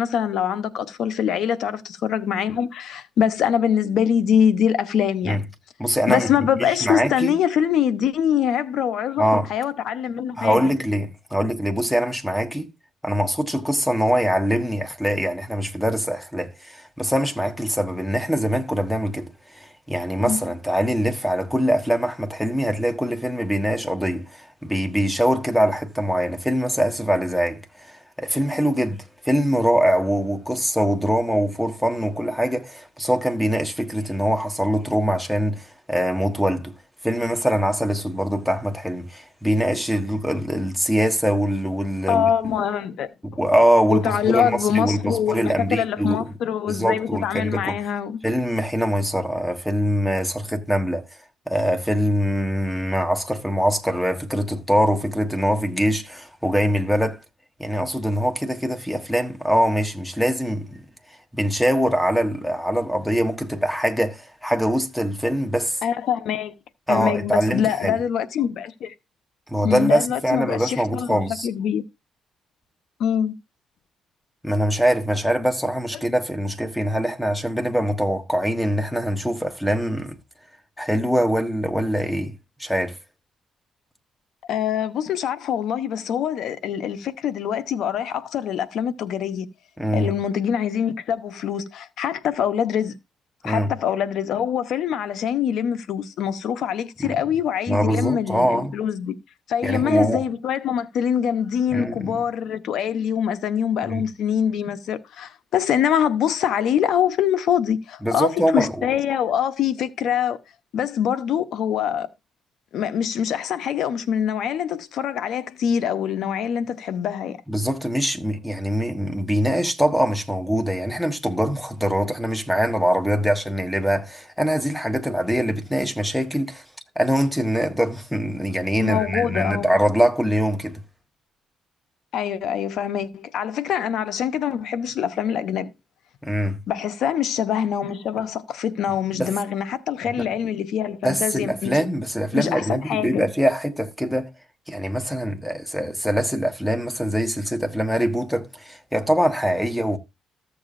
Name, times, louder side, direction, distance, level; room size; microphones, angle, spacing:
voice 1, 0.0-5.4 6.1-10.7 20.3-20.4 42.1-43.1 43.9-48.2 65.8-66.5 66.9-68.9 69.6-71.8 73.0-73.3 84.5-89.5 89.9-93.0 93.4-99.2 99.5-110.4 110.7-112.1 112.7-117.4 128.8-129.8 132.1-135.7 136.7-141.7 142.3-143.2, left 9 dB, 75° left, 0.8 m, -24 dB
voice 2, 5.8-6.3 6.6-7.4 9.2-9.5 10.4-12.7 13.0-36.7 37.0-42.3 43.2-46.3 46.7-47.7 48.2-51.0 51.5-57.2 57.6-60.9 61.3-65.8 66.9-68.0 69.5-71.5 74.4-80.2 80.8-83.0 89.8-90.1 93.4-93.7 97.0-97.2 97.7-98.8 99.6-100.2 101.7-102.2 103.9-104.0 108.0-108.8 117.5-126.6 126.9-130.8 136.2-136.6 139.2-139.3 140.2-140.3 141.0-144.3 144.7-150.0, equal, 5° left, 1.3 m, -23 dB
14.0 x 7.0 x 2.5 m
cardioid pair, 90°, 0 cm